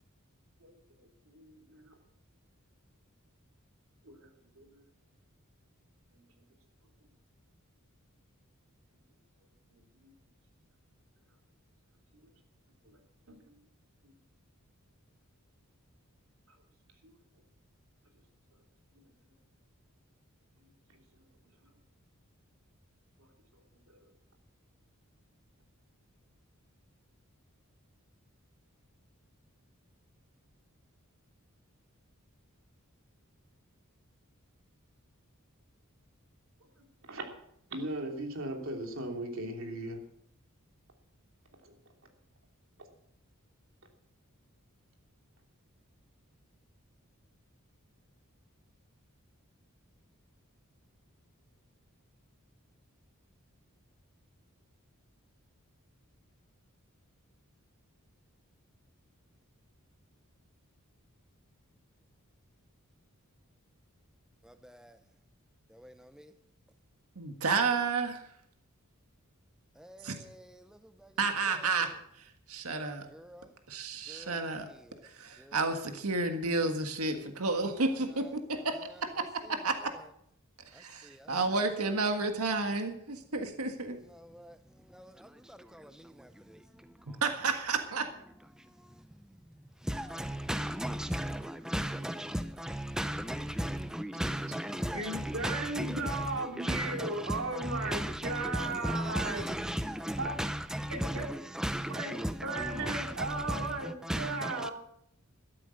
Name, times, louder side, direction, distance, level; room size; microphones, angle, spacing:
voice 1, 1.0-1.9 4.0-4.8 6.2-6.3 9.7-10.1 13.3-13.5 17.0-17.1 23.9-24.0 37.0-37.4 37.7-40.0 41.6-41.7 94.9-99.5 100.2-100.4 100.9-101.3 101.9-102.1 102.4-104.7, right 2 dB, 65° right, 3.1 m, -37 dB
voice 2, 64.4-65.0 65.7-66.3 69.8-71.2 71.5-71.9 73.1-73.5 74.1-75.1 75.4-75.7 77.8-80.1 80.7-81.9 84.1-87.2 88.5-104.7, equal, 5° right, 0.5 m, -38 dB
voice 3, 67.1-68.2 70.0-70.1 71.2-73.1 73.7-74.7 75.0-78.8 79.2-79.3 79.5-79.8 80.7-84.0 87.2-88.1, right 3 dB, 85° right, 1.7 m, -31 dB
13.0 x 12.5 x 6.4 m
head